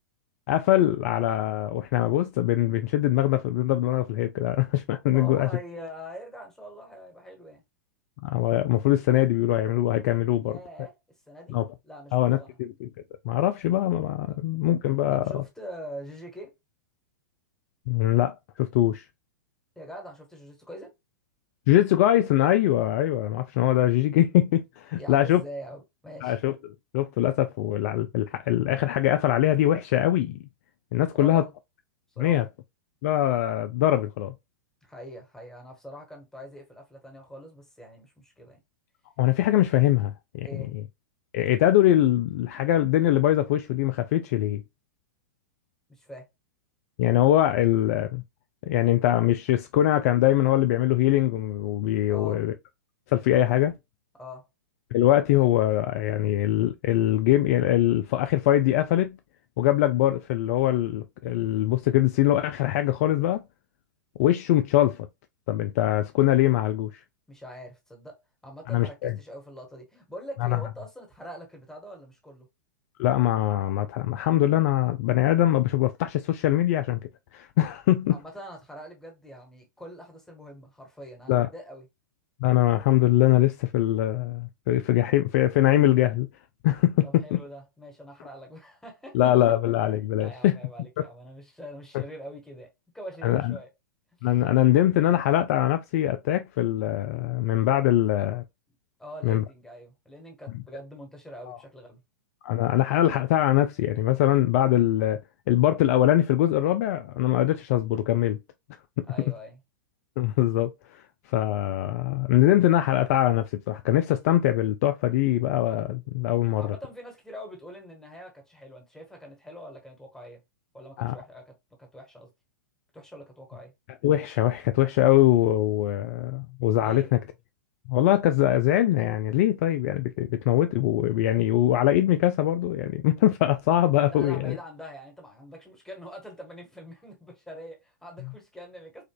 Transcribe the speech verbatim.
قفل على. واحنا بص بن... بنشد دماغنا في بنضرب دماغنا في الهيك كده عشان نقول هو عشان. هي... هيرجع ان شاء الله، هيبقى حلو يعني. هو المفروض السنه دي بيقولوا هيعملوه هيكملوه برضه. ياه، السنه دي؟ اه. لا مش اه ناس متوقع. كتير بتقول كده، ما اعرفش بقى ما... ما- ممكن طب بقى. شفت آه، جي جي كي؟ لا شفتوش. يا جدع شفت جوجيتسو كايزن؟ جوجيتسو كايسن، ايوه ايوه، ما اعرفش ان هو ده جي جي كي. يا عم لا شفت. ازاي او لا ماشي. شفت. شفت للاسف، والاخر حاجه قفل عليها دي وحشه قوي. الناس كلها اه بصراحه. اغنيه. لا ضربت خلاص. حقيقة حقيقة انا بصراحة كنت عايز اقفل قفلة تانية خالص، بس يعني مش مشكلة يعني. وانا في حاجه مش فاهمها ايه؟ يعني. اتادوري الحاجه الدنيا اللي بايظه في وشه دي ما خفتش ليه؟ مش فاهم. يعني هو ال... يعني انت مش سكونا كان دايما هو اللي بيعمل له هيلينج وبي اه وبيحصل فيه اي حاجه. اه دلوقتي هو يعني ال- الجيم يعني ال- في اخر فايت دي قفلت. وجاب لك بار في اللي هو ال- البوست كريدت سين اللي هو اخر حاجه خالص بقى. وشه متشلفط. طب انت سكونا ليه ما عالجوش؟ مش عارف تصدق، عامة انا ما مش فاهم. ركزتش قوي في اللقطة دي. بقول لك ايه، هو انت انا اصلا اتحرق لك البتاع ده ولا مش كله؟ لا ما, ما ت- الحمد لله انا بني ادم ما بش- بفتحش السوشيال ميديا عشان كده. عامة انا اتحرق لي بجد يعني كل الاحداث المهمة حرفيا، انا لا متضايق قوي. انا الحمد لله انا لسه في ال- في في جحيم في, في نعيم الجهل. طب حلو ده، ماشي انا احرق لك بقى. لا لا بالله عليك لا يا بلاش. عم عيب عليك يا عم، انا مش انا مش شرير قوي كده يعني. ممكن ابقى شرير انا شوية. انا أنا ندمت ان انا حلقت على نفسي اتاك في ال- من بعد ال اه من الاندنج، ايوه الاندنج كانت بجد منتشرة قوي بشكل غبي. انا انا حلقة لحقتها على نفسي يعني مثلا بعد ال- البارت الاولاني في الجزء الرابع انا ما قدرتش اصبر وكملت. ايوه ايوه. بالظبط. ف ندمت ان انا حلقتها على نفسي بصراحه، كان نفسي استمتع بالتحفه دي بقى لاول مره عامة كده. في ناس كتير قوي بتقول ان النهاية ما كانتش حلوة، انت شايفها كانت حلوة ولا كانت واقعية؟ ولا ما كانتش آه، وحشة، كانت كانت وحشة قصدي. كانت وحشة ولا كانت واقعية؟ كانت وحشه وحشه كانت وحشه قوي و... و... ليه؟ وزعلتنا كتير. والله كانت زع- زعلنا يعني ليه طيب يعني بت- بتموت و- يعني وعلى ايد ميكاسا برضو يعني. فصعبه لا قوي لا بعيد يعني. عن ده يعني، انت ما عندكش مشكلة ان هو قتل ثمانين في المية من البشرية، عندك مشكلة ان ميكاسا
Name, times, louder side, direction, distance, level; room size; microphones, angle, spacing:
voice 1, 0.5-5.5 8.2-10.6 11.5-11.7 12.1-12.9 13.2-15.4 17.9-19.0 21.7-25.4 26.2-26.5 26.9-30.4 30.9-31.4 32.2-32.4 33.0-34.3 39.2-40.7 41.3-44.6 47.0-48.2 48.7-52.5 53.1-53.7 54.9-59.2 59.6-63.4 64.2-65.1 65.5-67.0 68.7-69.1 70.4-70.6 73.0-77.0 77.3-78.2 81.3-81.5 82.4-86.3 86.6-87.4 89.1-90.6 93.2-93.6 94.2-98.4 99.2-99.4 101.5-101.6 102.4-105.2 105.5-108.4 109.0-109.1 110.2-111.0 111.3-116.6 121.0-121.2 124.0-127.0 127.9-134.6, left 13 dB, 50° left, 0.4 m, -22 dB
voice 2, 5.1-7.6 10.3-10.9 11.3-11.6 11.8-12.6 14.3-14.4 15.1-16.5 19.7-20.9 24.9-26.3 31.2-31.5 32.2-32.4 34.8-38.6 40.4-40.7 45.9-46.3 52.1-52.4 54.1-54.4 67.3-68.2 68.4-72.5 78.1-81.9 87.0-89.5 90.2-93.7 94.2-94.3 99.0-102.0 109.1-109.6 116.6-120.4 120.7-122.3 122.9-123.7 126.8-127.1 134.1-139.0, equal, 5° left, 1.4 m, -43 dB
4.9 x 2.5 x 2.2 m
figure-of-eight pair, 105°, 10 cm